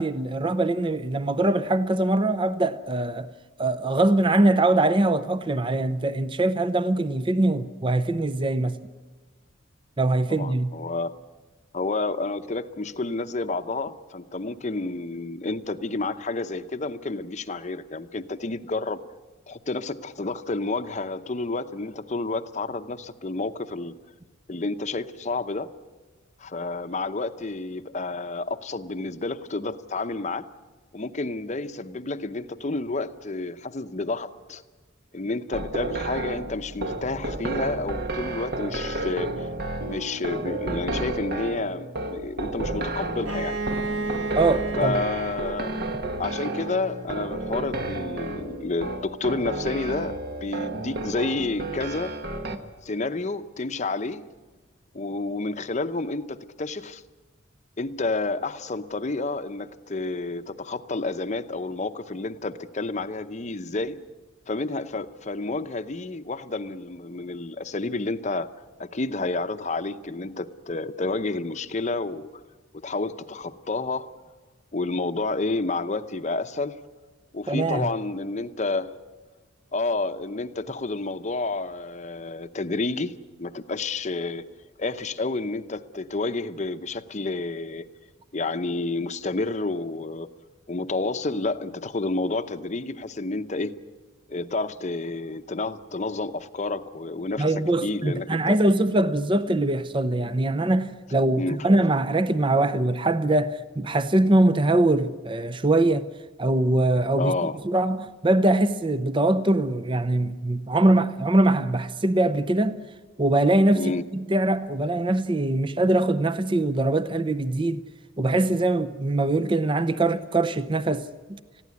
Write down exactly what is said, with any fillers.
الرهبه، لان لما اجرب الحاجه كذا مره ابدا آه، آه، غصب عني اتعود عليها واتاقلم عليها. انت انت شايف هل ده ممكن يفيدني وهيفيدني ازاي مثلا لو طبعا هيفيدني؟ هو هو انا قلت لك مش كل الناس زي بعضها، فانت ممكن انت تيجي معاك حاجه زي كده، ممكن ما تجيش مع غيرك. يعني ممكن انت تيجي تجرب تحط نفسك تحت ضغط المواجهه طول الوقت، ان انت طول الوقت تعرض نفسك للموقف ال- اللي انت شايفه صعب ده، فمع الوقت يبقى ابسط بالنسبه لك وتقدر تتعامل معاه. وممكن ده يسبب لك ان انت طول الوقت حاسس بضغط، ان انت بتقابل حاجه انت مش مرتاح فيها، او طول الوقت مش مش يعني شايف ان هي انت مش متقبلها يعني. اه طب. فعشان كده انا حوار ال- الدكتور النفساني ده بيديك زي كذا سيناريو تمشي عليه، ومن خلالهم انت تكتشف انت احسن طريقة انك ت- تتخطى الازمات او المواقف اللي انت بتتكلم عليها دي ازاي. فمنها ف- فالمواجهة دي واحدة من ال- من الاساليب اللي انت اكيد هيعرضها عليك، ان انت ت- تواجه المشكلة و- وتحاول تتخطاها، والموضوع ايه مع الوقت يبقى اسهل. وفي طبعا تمام. ان انت اه ان انت تاخد الموضوع آه، تدريجي، ما تبقاش آه، قافش قوي، ان انت ت- تواجه ب- بشكل آه، يعني مستمر و- ومتواصل. لا، انت تاخد الموضوع تدريجي، بحيث ان انت ايه آه، تعرف ت- تن- تنظم افكارك و- طيب ونفسك بص، فيه، انت لانك انا عايز انت. اوصف لك بالظبط اللي بيحصل لي. يعني يعني انا لو مم. انا مع راكب مع واحد والحد ده حسيت ان هو متهور آه، شويه او آه، او بيسوق اه. بسرعه، ببدا احس بتوتر. يعني عمر ما عمر ما بحسيت بيه قبل كده. وبلاقي نفسي مم. ايدي بتعرق، وبلاقي نفسي مش قادر اخد نفسي، وضربات قلبي بتزيد، وبحس زي ما بيقول كده ان عندي كر- كرشه نفس.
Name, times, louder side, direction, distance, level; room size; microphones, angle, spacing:
voice 1, 0.0-3.3 3.6-8.8 10.0-10.7 44.3-45.0 77.5-77.9 97.4-106.1 106.4-107.3 107.6-112.8 113.2-117.8 118.2-121.4, right 2 dB, 25° right, 0.6 m, -22 dB
voice 2, 10.3-11.1 11.7-19.0 19.5-24.0 24.5-25.7 26.4-30.5 30.9-34.6 35.1-39.5 39.9-43.6 44.8-45.7 46.2-52.1 52.8-54.3 54.9-57.0 57.8-64.0 64.5-68.5 68.8-72.3 72.7-74.1 74.7-76.8 77.3-79.0 79.7-84.5 84.8-87.8 88.3-90.3 90.7-93.7 94.3-97.5 97.8-98.6 101.4-101.6 107.2-107.6 113.7-114.0, left 3 dB, 35° left, 0.8 m, -30 dB
sound 1, 35.5-52.6, right 2 dB, 50° right, 1.4 m, -32 dB
Bowed string instrument, 43.2-46.9, right 3 dB, 80° right, 2.4 m, -33 dB
21.0 x 15.5 x 9.6 m
head